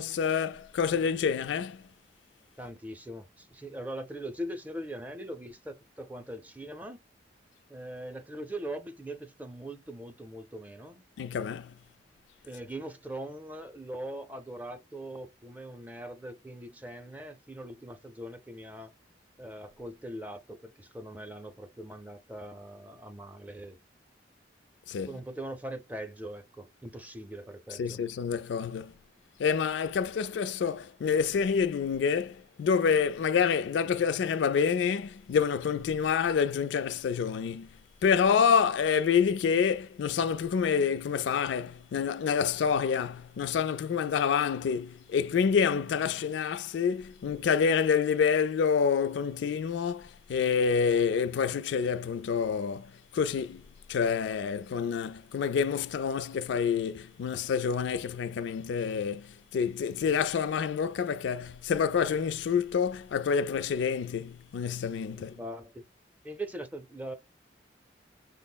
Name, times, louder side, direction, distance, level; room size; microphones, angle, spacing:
voice 1, 0.0-1.8 11.2-11.7 24.9-25.1 27.8-28.9 29.4-37.7 38.0-53.6 53.9-65.4, left 6 dB, 80° left, 0.3 m, -27 dB
voice 2, 2.6-7.0 7.7-11.0 12.5-18.9 19.4-23.8 25.0-28.0 65.1-65.8 66.2-67.1, right 1 dB, 10° right, 0.5 m, -41 dB
6.0 x 2.0 x 2.2 m
head